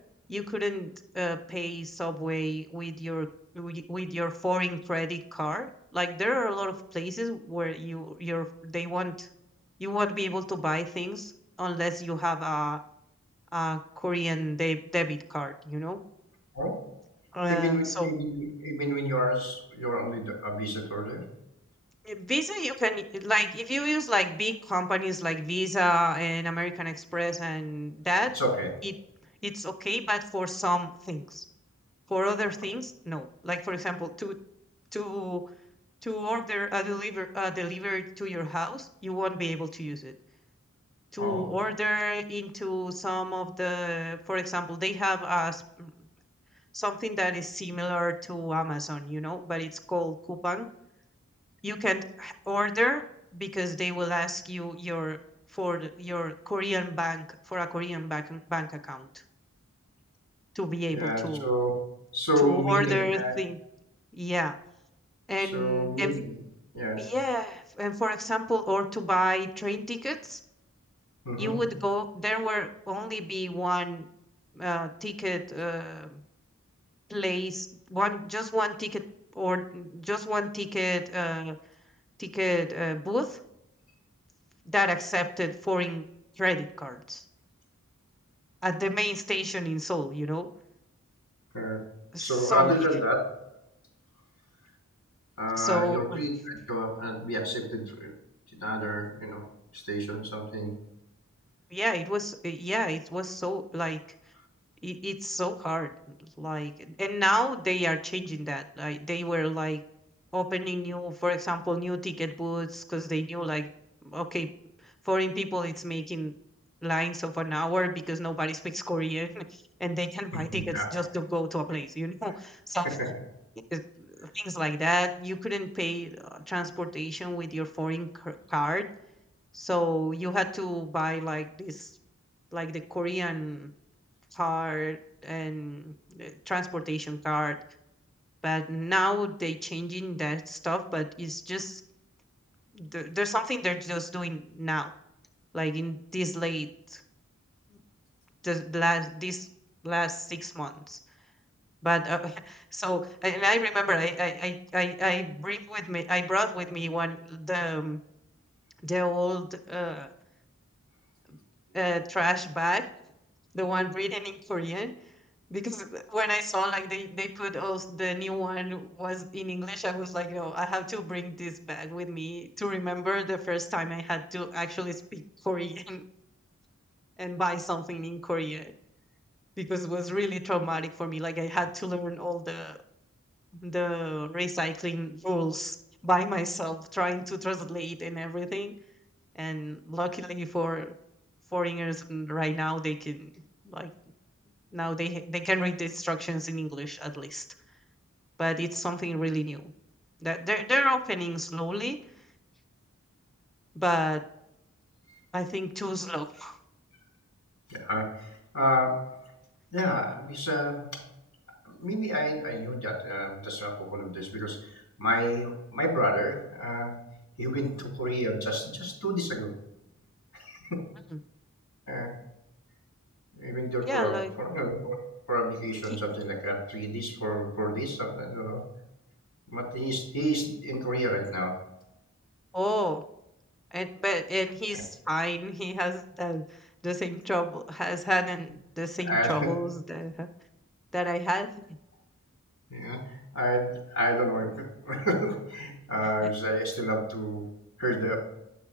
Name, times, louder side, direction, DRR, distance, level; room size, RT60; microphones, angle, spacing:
voice 1, 0.3-3.3 3.5-9.3 9.8-11.3 11.6-12.8 13.5-16.0 17.3-18.1 22.0-28.3 28.8-28.9 29.4-31.4 32.1-34.3 34.9-35.4 36.0-40.1 41.1-45.9 46.7-50.7 51.6-53.0 53.3-55.2 55.5-59.1 60.5-61.5 62.4-63.6 64.2-64.6 65.3-66.1 67.0-70.4 71.4-74.1 74.5-76.2 77.1-79.0 79.4-81.6 82.2-83.4 84.7-86.0 86.4-87.2 88.6-90.5 92.1-92.8 95.6-96.2 101.7-104.0 104.8-109.8 110.3-113.7 114.1-114.5 115.1-116.3 116.8-122.9 123.7-123.8 124.2-128.9 129.5-131.9 132.5-133.7 134.3-135.0 135.2-137.6 138.4-141.8 142.7-144.9 145.5-147.0 148.4-149.5 149.8-151.0 151.8-158.0 158.8-160.1 161.3-161.4 161.7-162.8 163.5-164.9 165.5-176.0 177.2-178.8 179.6-182.8 183.5-185.8 186.0-188.7 189.4-190.9 191.5-193.3 193.7-193.9 194.7-197.4 198.4-199.6 200.2-202.0 203.8-204.2 205.3-206.6 223.9-224.3 225.9-226.0 232.5-233.0 233.7-240.3 240.9-241.5, equal, ahead, 7 dB, 0.3 m, -30 dB
voice 2, 16.5-16.9 17.5-21.2 28.3-28.7 41.2-41.5 60.9-61.9 62.1-63.3 65.4-66.3 66.7-67.1 71.2-71.6 91.5-91.9 92.2-93.2 95.4-98.1 98.6-99.4 99.7-100.8 120.3-120.9 123.0-123.1 207.7-209.2 209.7-211.0 211.6-217.0 217.4-219.5 220.3-220.8 221.9-222.1 223.3-225.0 225.3-228.6 229.5-231.7 239.0-239.6 242.7-247.4 247.8-248.2, equal, 90° left, 0 dB, 3.0 m, -29 dB
10.0 x 6.8 x 2.3 m, 0.82 s
head